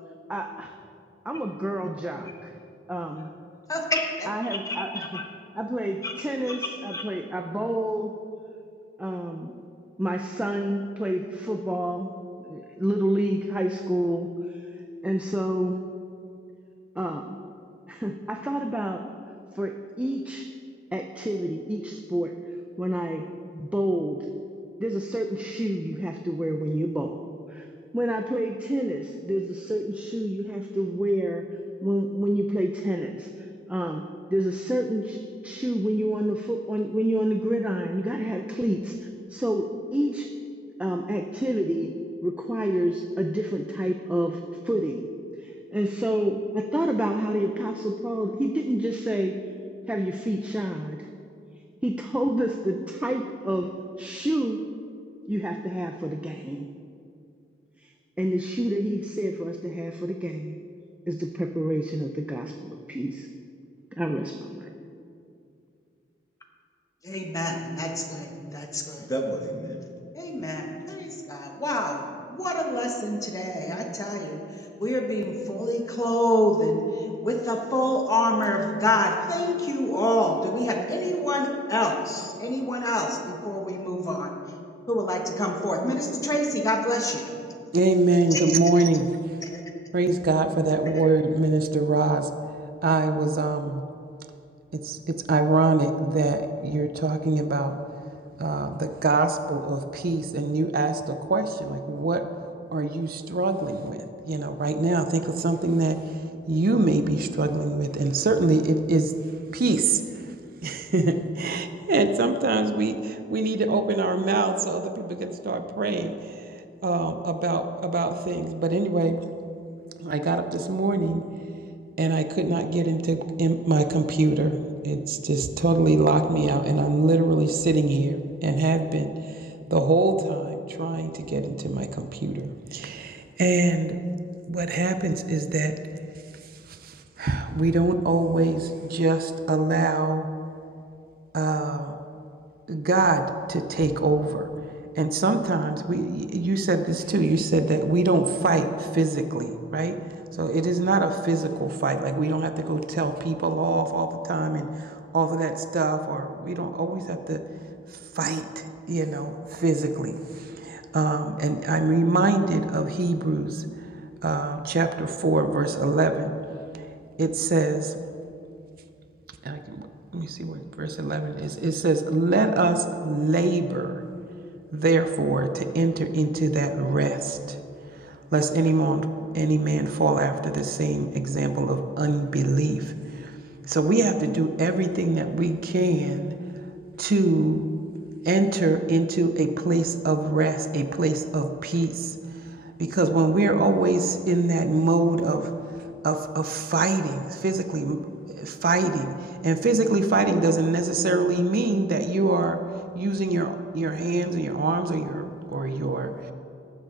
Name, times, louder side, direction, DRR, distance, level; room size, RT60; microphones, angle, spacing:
voice 1, 0.3-0.7 1.3-2.5 2.9-3.3 4.3-5.2 5.6-8.1 9.0-9.6 10.0-12.1 12.4-14.6 15.0-15.8 17.0-17.4 17.9-19.0 19.5-20.5 20.9-22.3 22.8-24.2 24.8-27.7 27.9-31.5 31.8-33.3 33.7-34.0 34.3-40.3 40.8-41.9 42.2-45.0 45.4-49.4 49.9-51.1 51.8-53.7 54.0-54.6 55.3-56.7 57.8-57.9 58.2-60.6 61.1-63.3 63.9-64.7, right 1 dB, 10° right, 3 dB, 0.5 m, -28 dB
voice 2, 3.7-4.8 5.1-5.2 6.0-6.1 6.5-7.0 67.0-69.8 70.1-72.0 72.3-84.3 84.9-87.3 88.3-88.4 89.4-89.6, left 1 dB, 20° left, 2 dB, 1.1 m, -27 dB
voice 3, 87.7-89.1 89.9-92.3 92.8-93.8 94.7-97.8 98.4-102.2 102.7-109.1 109.5-110.3 110.6-116.5 116.8-119.2 120.0-121.2 122.0-124.6 124.8-134.0 134.5-135.7 136.7-140.3 141.3-142.0 142.7-144.5 145.0-150.0 150.4-157.4 158.1-166.3 166.7-166.9 167.2-168.0 169.4-169.9 170.1-174.0 174.7-177.6 178.0-179.1 179.3-183.4 183.7-186.3 187.0-187.6 188.2-192.1 192.4-195.5 196.0-198.0 198.4-202.6 202.9-206.3, right 2 dB, 55° right, 10 dB, 0.5 m, -24 dB
19.0 x 7.5 x 3.8 m, 2.5 s
head